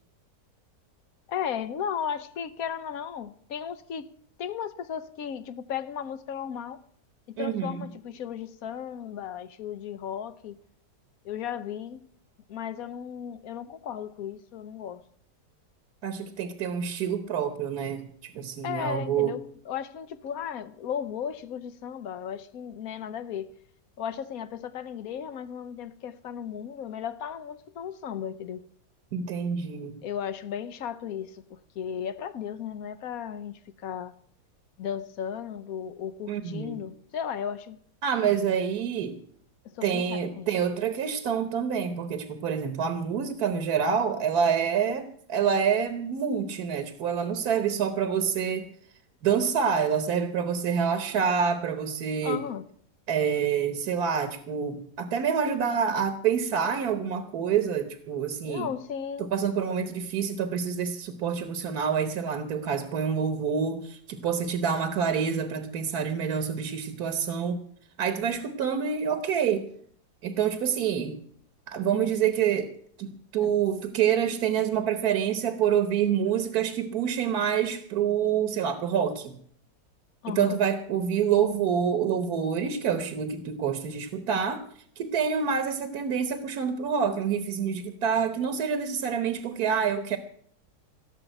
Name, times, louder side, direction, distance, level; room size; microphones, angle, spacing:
voice 1, 1.3-4.1 4.4-6.8 7.3-10.6 11.2-12.1 12.5-15.0 18.6-23.5 24.0-28.6 30.0-34.1 34.8-37.8 39.6-40.5 52.2-52.6 58.4-59.3 73.4-73.5 80.2-80.6, left 8 dB, 60° left, 1.1 m, -35 dB
voice 2, 7.4-7.8 16.0-19.3 29.1-30.0 36.3-36.8 38.0-39.2 39.8-48.7 49.2-52.4 53.1-58.7 59.2-67.6 68.0-69.7 70.2-71.2 71.7-72.7 73.0-79.4 80.3-84.6 85.0-90.2, right 7 dB, 65° right, 1.5 m, -27 dB
17.0 x 7.1 x 9.0 m
omnidirectional pair, 1.8 m